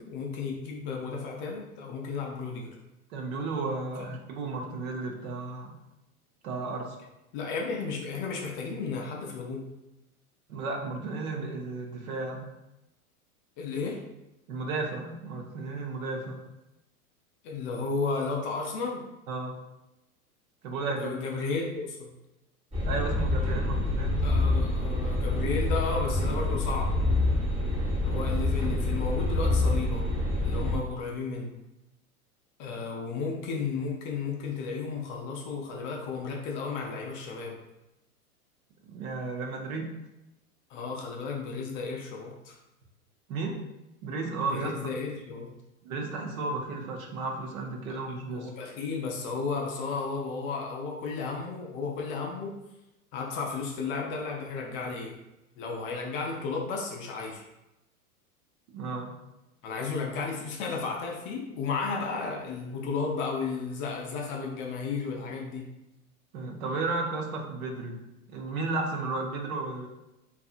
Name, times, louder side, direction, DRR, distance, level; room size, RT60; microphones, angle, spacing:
voice 1, 0.0-2.7 4.0-4.1 7.3-9.6 13.6-14.0 17.4-19.0 21.0-22.1 24.2-26.9 28.0-30.0 30.4-31.6 32.6-37.6 40.7-42.6 44.4-45.5 47.9-48.0 48.3-52.5 53.1-55.2 55.6-57.4 59.6-65.6, left 4 dB, 30° left, 0 dB, 0.4 m, -33 dB
voice 2, 3.1-5.7 6.4-7.0 10.5-12.5 14.5-16.4 19.3-19.6 20.6-21.2 22.9-24.3 38.8-39.9 43.3-43.6 44.0-44.7 45.8-48.5 58.7-59.1 66.3-68.0 68.3-69.9, right 3 dB, 65° right, 2 dB, 0.8 m, -33 dB
sound 1, 22.7-30.8, left 2 dB, 15° right, 0.9 m, -27 dB
2.6 x 2.5 x 2.4 m, 0.96 s
hypercardioid pair, 100°, 45 cm